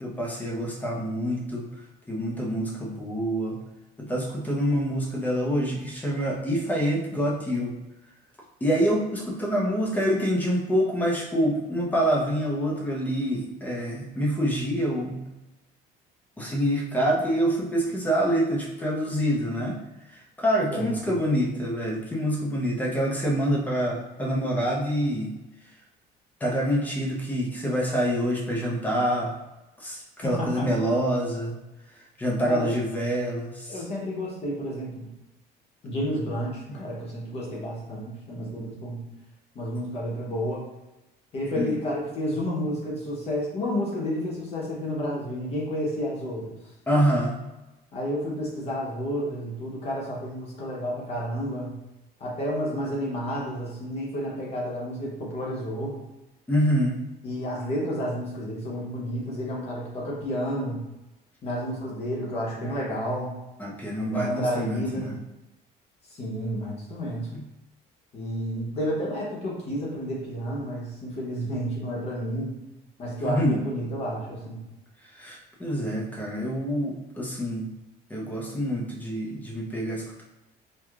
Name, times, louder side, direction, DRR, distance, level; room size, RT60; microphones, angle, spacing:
voice 1, 0.0-1.7 2.1-3.6 4.0-7.8 8.6-15.2 16.4-19.8 20.1-25.3 26.4-29.3 29.8-31.6 32.2-33.8 36.7-36.8 41.6-41.7 46.9-47.4 56.5-57.0 63.6-65.2 67.3-67.4 73.2-73.6 75.1-77.7 78.1-80.2, equal, 10° left, -3 dB, 0.6 m, -26 dB
voice 2, 20.7-21.1 30.2-30.7 32.5-32.7 33.7-35.1 35.8-39.0 39.5-40.7 41.3-46.6 47.9-51.7 52.2-55.9 57.2-60.8 61.4-63.3 64.0-65.1 66.1-67.3 68.1-72.5 73.0-74.6, equal, 35° left, -4 dB, 1.0 m, -31 dB
4.6 x 2.3 x 2.4 m, 1.0 s
cardioid pair, 165°, 17 cm